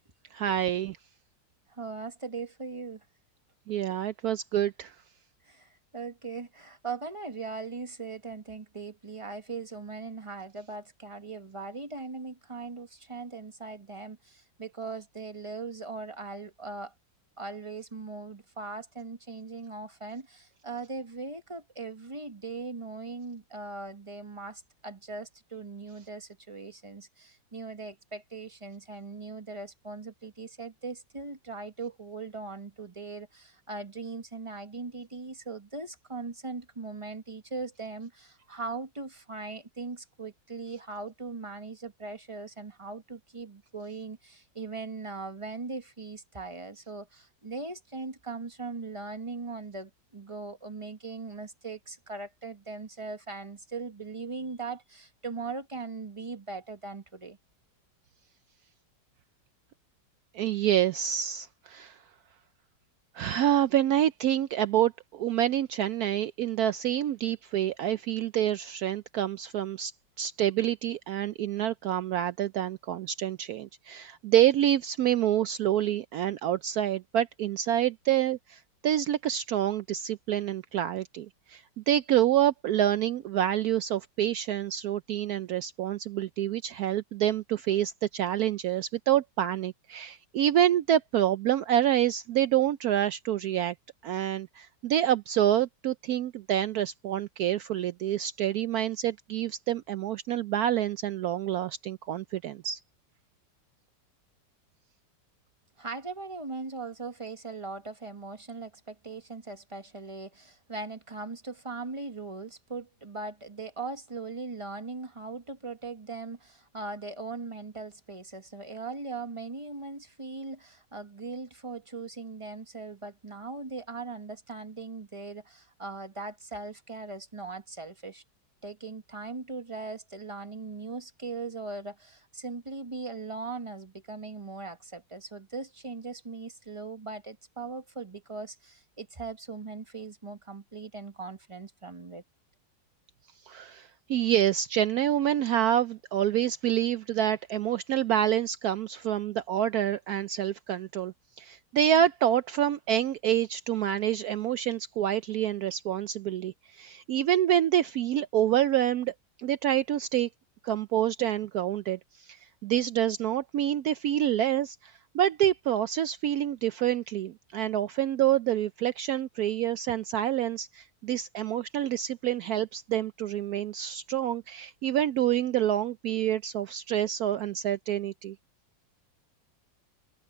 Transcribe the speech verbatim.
Hi. How was the day for you? Yeah, it was good. Okay. Uh, when I really sit and think deeply, I feel women in Hyderabad carry a very dynamic kind of strength inside them because their lives are al- uh, always moved fast and changing often. Uh, they wake up every day knowing uh, they must adjust to new their situations, new their expectations, and new the responsibilities. Yet they still try to hold on to their uh, dreams and identity. So this constant moment teaches them how to find things quickly, how to manage the pressures, and how to keep going even uh, when they feel tired. So their strength comes from learning on the go, making mistakes, corrected themselves, and still believing that tomorrow can be better than today. Yes. When I think about women in Chennai in the same deep way, I feel their strength comes from s- stability and inner calm rather than constant change. Their lives may move slowly and outside, but inside there, there is like a strong discipline and clarity. They grow up learning values of patience, routine, and responsibility, which help them to face the challenges without panic. Even the problem arise, they don't rush to react, and they observe to think then respond carefully. This steady mindset gives them emotional balance and long lasting confidence. Hyderabad women also face a lot of emotional expectations, especially when it comes to family rules. Put, but they are slowly learning how to protect them, uh, their own mental spaces. So earlier, many humans feel uh, guilt for choosing themselves, but now they are understanding their uh, that self care is not selfish. Taking time to rest, learning new skills, or simply be alone as becoming more accepted. So this changes me slow, but it's powerful because it helps women feel more complete and confident from it. Yes, Chennai women have always believed that emotional balance comes from the order and self control. They are taught from young age to manage emotions quietly and responsibly. Even when they feel overwhelmed, they try to stay composed and grounded. This does not mean they feel less, but they process feeling differently. And often, though the reflection, prayers, and silence, this emotional discipline helps them to remain strong even during the long periods of stress or uncertainty.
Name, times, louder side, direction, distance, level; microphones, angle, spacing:
voice 1, 0.3-1.0 3.7-4.9 60.3-62.0 63.1-69.9 70.2-93.7 94.0-102.8 143.5-159.1 159.4-160.3 160.6-162.0 162.3-178.3, right 11 dB, 70° right, 0.9 m, -27 dB
voice 2, 1.7-3.0 5.5-16.9 17.4-57.4 105.8-128.2 128.6-142.2, right 3 dB, 20° right, 1.1 m, -39 dB
omnidirectional pair, 2.0 m